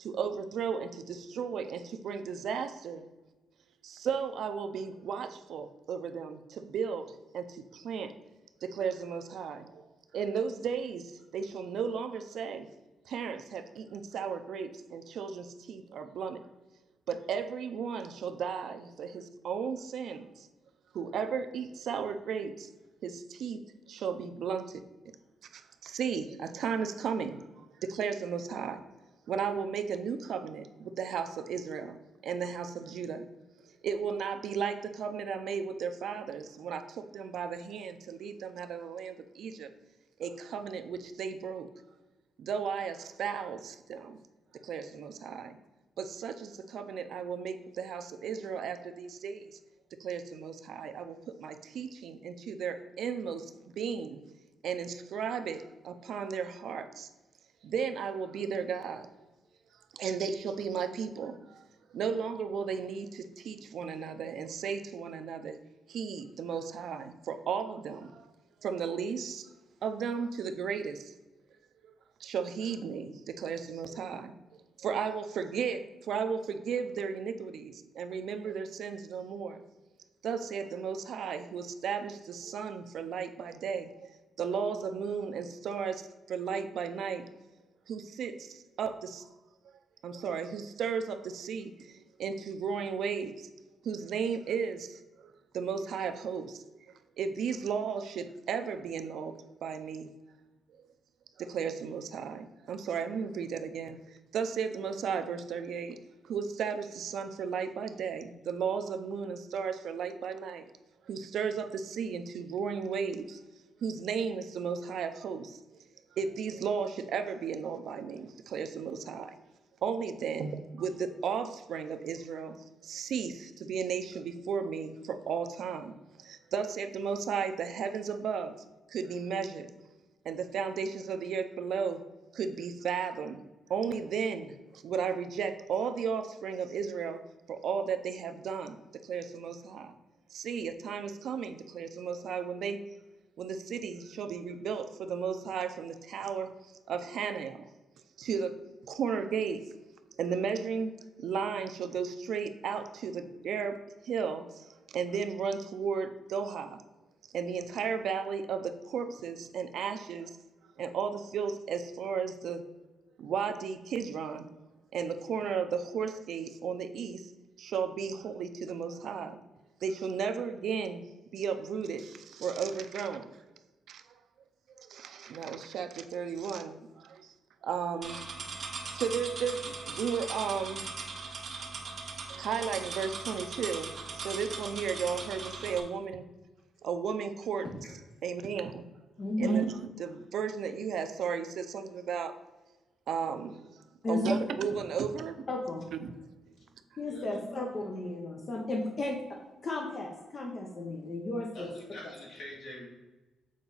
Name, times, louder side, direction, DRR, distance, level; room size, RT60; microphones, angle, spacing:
voice 1, 0.0-3.0 3.8-7.1 7.3-8.1 8.6-12.7 13.1-16.4 17.1-20.5 20.9-22.7 23.0-23.6 23.9-24.8 25.5-27.4 27.8-28.8 29.3-33.3 33.8-39.7 40.2-41.7 42.4-44.2 44.6-45.6 46.0-49.6 50.0-53.5 53.8-54.2 54.6-57.1 57.6-59.1 59.9-61.6 61.9-65.6 65.9-68.3 68.6-69.5 69.8-71.1 72.2-74.3 74.8-79.6 80.2-84.1 84.4-87.3 87.9-89.3 90.0-93.5 93.8-95.0 95.5-96.6 97.2-99.3 99.6-100.1 101.4-106.0 106.2-110.7 111.1-113.4 113.8-115.6 116.1-119.4 119.8-122.6 122.8-128.5 128.9-129.7 130.2-132.0 132.3-133.4 133.7-137.2 137.5-138.8 139.0-139.9 140.3-142.8 143.4-146.5 146.9-147.6 148.2-148.5 148.9-149.6 150.2-150.9 151.2-154.6 154.9-156.8 157.3-160.4 160.8-162.6 163.2-164.5 164.9-167.3 167.6-169.4 169.8-171.0 171.3-173.3 173.9-174.0 174.8-177.3 177.6-178.2 178.9-180.8 182.3-186.3 186.8-187.6 188.2-188.9 189.4-192.4 193.1-193.8 194.1-195.5 196.0-196.1, right 6 dB, 70° right, 9 dB, 0.5 m, -35 dB
sound 1, 178.0-185.8, right 4 dB, 40° right, 0.9 m, -40 dB
voice 2, 189.2-189.6 194.0-194.2 195.5-195.9 197.0-201.7 202.0-202.1, left 2 dB, 30° left, 1 dB, 0.8 m, -34 dB
voice 3, 197.0-197.6 201.5-202.9, left 1 dB, 65° left, -2 dB, 2.4 m, -45 dB
7.3 x 4.6 x 4.0 m, 1.1 s
wide cardioid pair, 180°, 0 cm